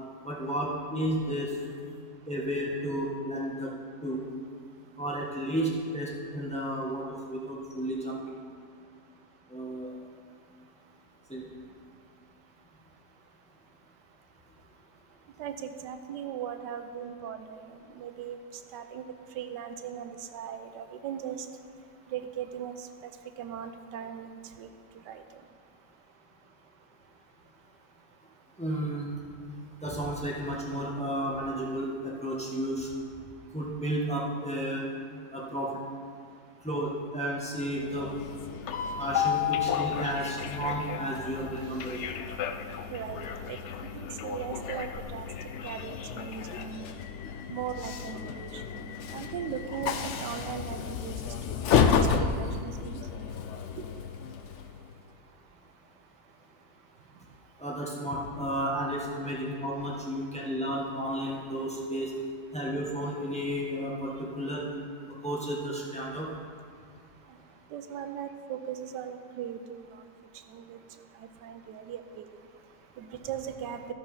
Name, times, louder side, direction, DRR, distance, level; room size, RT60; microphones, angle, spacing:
voice 1, 0.2-1.5 2.3-3.7 4.0-4.2 5.0-8.3 9.5-9.9 11.3-11.4 28.6-29.1 29.8-32.9 33.5-34.9 35.3-35.8 36.6-38.1 39.0-42.0 57.6-62.1 62.5-64.1 64.4-64.7 65.2-66.3, right 1 dB, 5° left, -4 dB, 1.3 m, -32 dB
voice 2, 15.4-17.7 18.0-18.4 18.7-19.0 19.4-21.5 22.1-22.7 23.0-23.1 23.4-24.3 24.6-24.7 25.1-25.2 42.9-43.6 43.9-45.3 45.6-46.9 47.5-51.2 51.5-53.0 67.7-69.8 70.5-70.8 71.2-72.3 73.0-73.8, right 9 dB, 90° right, 8 dB, 1.3 m, -38 dB
Train, 37.7-54.9, left 7 dB, 70° left, 0.6 m, -32 dB
13.5 x 6.1 x 5.5 m, 2.2 s
omnidirectional pair, 1.8 m